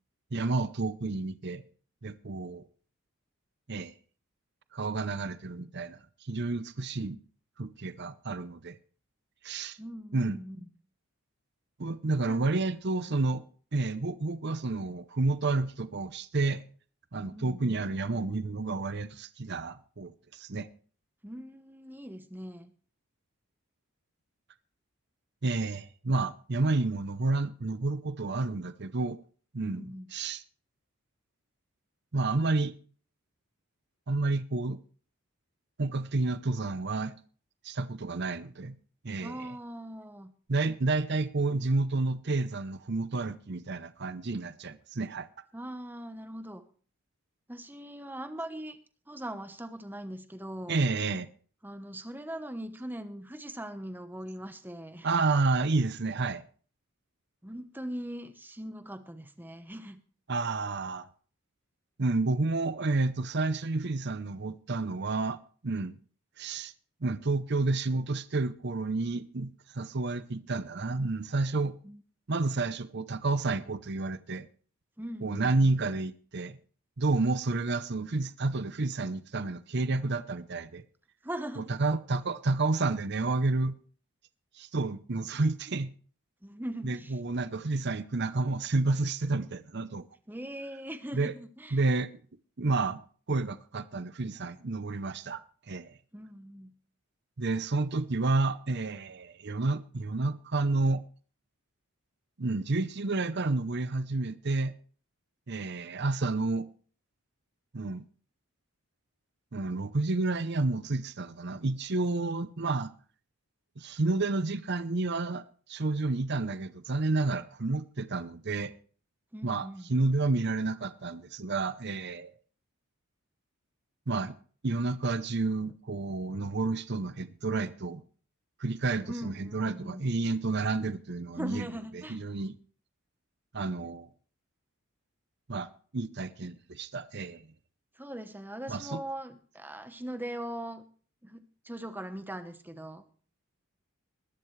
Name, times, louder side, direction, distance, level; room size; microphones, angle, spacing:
voice 1, 0.3-1.6 2.0-2.6 3.7-3.9 4.7-6.0 6.3-7.2 7.6-8.8 9.4-9.8 10.1-10.4 11.8-13.4 13.7-16.6 17.1-20.7 25.4-29.2 29.5-29.8 30.1-30.4 32.1-32.7 34.1-34.8 35.8-37.2 37.6-38.8 39.0-39.5 40.5-45.3 50.7-51.3 55.0-56.4 60.3-61.1 62.0-65.4 65.6-65.9 66.4-66.7 67.0-71.7 72.3-74.5 75.2-76.6 77.0-80.8 81.6-83.7 84.6-85.9 86.8-90.0 91.1-91.3 91.7-92.1 92.6-93.0 93.3-95.4 95.7-95.9 97.4-101.0 102.4-104.7 105.5-106.7 107.7-108.0 109.5-112.9 113.8-115.4 115.7-118.7 119.4-122.3 124.1-124.4 124.6-128.0 128.6-131.6 132.1-132.6 133.5-134.1 135.5-135.7 135.9-137.4 138.7-139.0, right 3 dB, 50° right, 0.7 m, -30 dB
voice 2, 9.8-10.6 12.3-13.2 17.3-17.8 21.2-22.7 29.6-30.1 39.2-40.3 45.5-46.6 47.5-48.8 49.1-50.8 51.6-55.2 57.4-60.0 71.8-72.0 75.0-75.7 81.2-81.7 86.4-87.2 90.3-91.8 96.1-96.8 119.3-119.9 129.1-130.1 131.4-132.2 138.0-140.8 141.2-143.0, right 1 dB, 10° right, 1.0 m, -41 dB
21.0 x 12.0 x 3.2 m
head